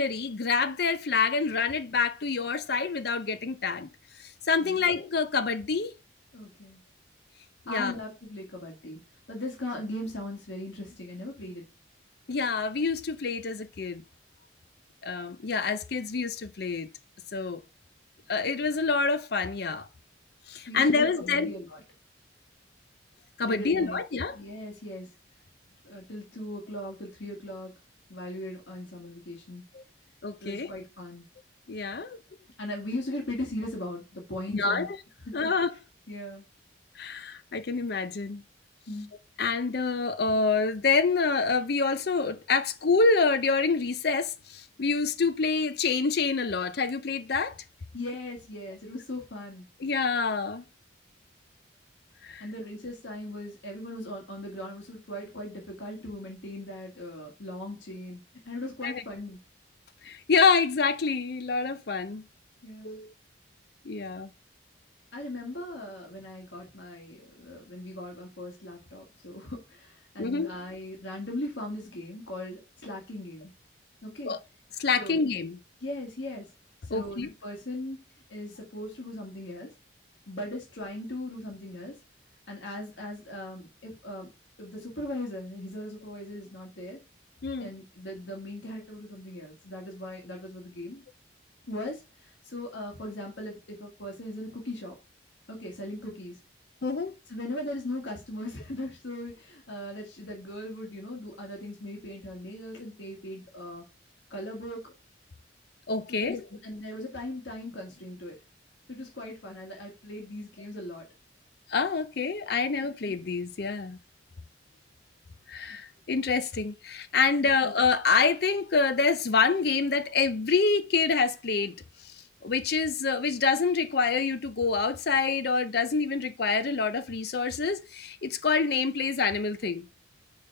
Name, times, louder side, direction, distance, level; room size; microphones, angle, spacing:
voice 1, 0.0-3.9 4.2-5.9 7.7-7.9 12.3-14.0 15.0-16.9 17.3-17.6 18.3-19.9 20.5-21.5 23.4-24.4 29.7-29.8 30.2-30.7 31.7-32.2 34.5-35.0 35.3-35.7 37.0-38.4 39.4-47.5 49.8-50.6 52.2-52.4 58.8-59.0 60.0-62.2 62.8-63.1 63.8-64.3 70.2-70.5 74.3-74.4 74.8-75.6 76.9-77.3 87.4-87.7 96.8-97.1 105.9-106.5 111.7-114.0 115.5-121.7 122.0-122.1 122.4-129.9, left 4 dB, 55° left, 0.5 m, -27 dB
voice 2, 6.3-6.8 7.7-9.0 9.3-11.6 20.7-21.8 23.4-24.0 24.3-25.2 25.8-27.7 28.1-29.6 30.4-31.3 32.6-34.9 35.3-35.5 36.1-36.4 38.9-39.1 47.9-49.7 52.4-58.2 58.5-59.4 62.6-63.0 65.1-73.5 74.0-74.3 75.0-75.2 75.8-76.5 76.8-78.0 78.3-79.8 80.3-82.0 82.5-84.3 84.6-87.0 87.6-91.0 91.7-94.9 95.5-96.4 97.3-103.8 104.3-104.9 106.1-108.3 108.9-111.0 115.7-115.8, left 1 dB, 75° left, 1.7 m, -39 dB
5.2 x 4.0 x 5.3 m
head